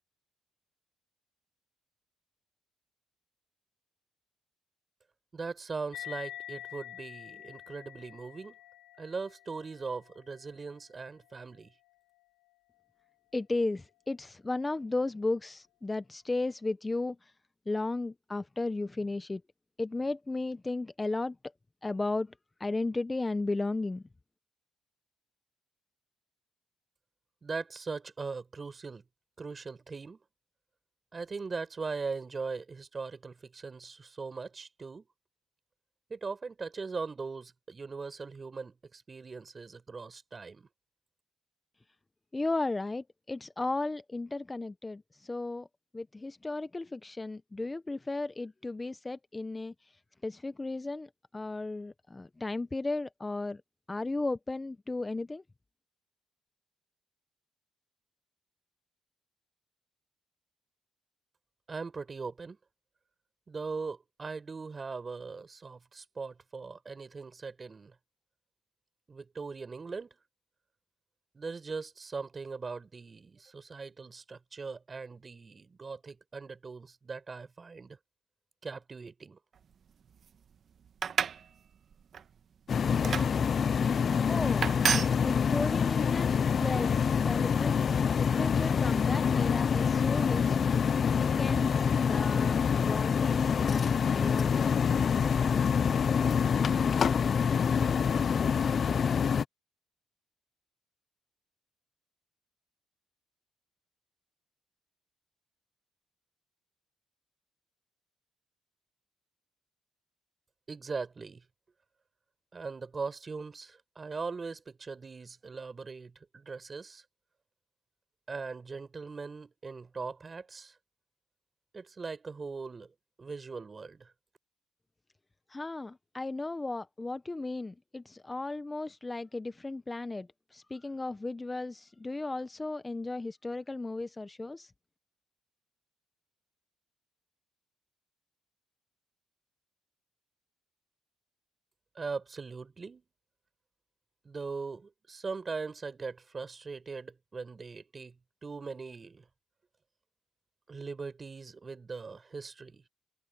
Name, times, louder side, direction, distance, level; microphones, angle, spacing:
voice 1, 5.3-8.6 9.0-11.7 27.4-29.0 29.4-30.2 31.1-35.1 36.1-40.7 61.7-62.6 63.5-67.9 69.1-70.2 71.3-78.0 78.6-79.4 110.7-111.4 112.5-117.0 118.3-120.7 121.7-122.9 123.2-124.1 141.9-143.0 144.2-149.3 150.7-152.8, right 4 dB, 35° right, 4.4 m, -40 dB
sound 1, 5.9-12.8, left 12 dB, 85° left, 1.5 m, -48 dB
voice 2, 13.3-17.2 17.7-19.4 19.8-21.4 21.8-22.3 22.6-24.0 42.3-45.7 45.9-49.7 50.2-53.6 53.9-55.4 84.3-84.6 85.2-87.8 88.2-90.4 91.1-94.6 125.5-130.3 130.5-134.7, left 2 dB, 20° left, 0.7 m, -35 dB
sound 2, 80.9-81.4 81.9-82.2 83.0-83.3 84.1-84.2 84.6-85.1, right 7 dB, 55° right, 1.2 m, -29 dB
sound 3, 82.7-99.4, left 6 dB, 50° left, 0.3 m, -26 dB
cardioid pair, 90°, 0 cm